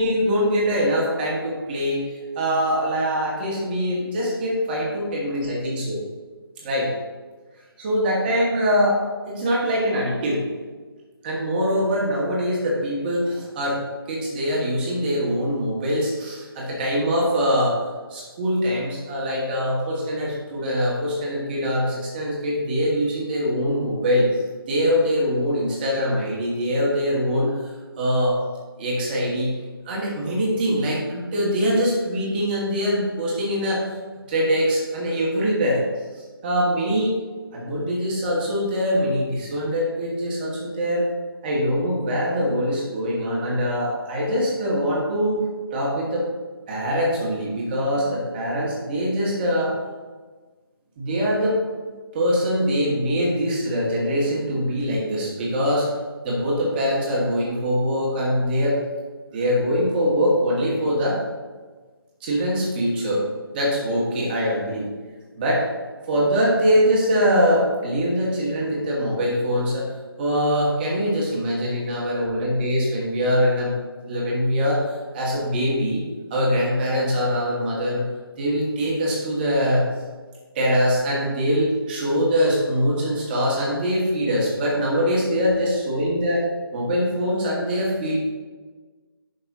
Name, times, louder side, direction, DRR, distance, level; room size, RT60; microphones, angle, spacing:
voice 1, 0.0-6.0 6.6-6.9 7.8-10.5 11.2-17.8 18.1-24.4 24.7-27.7 28.0-28.4 28.8-29.6 29.9-33.9 34.3-35.8 36.4-37.2 37.5-41.1 41.4-46.3 46.7-49.7 51.0-51.7 52.1-55.9 56.2-58.8 59.3-61.2 62.2-64.9 65.4-65.7 66.1-73.8 74.0-76.0 76.3-78.1 78.4-79.8 80.6-86.4 86.7-88.2, equal, 25° right, -4 dB, 1.8 m, -23 dB
10.0 x 5.6 x 2.8 m, 1.4 s
figure-of-eight pair, 155°, 13 cm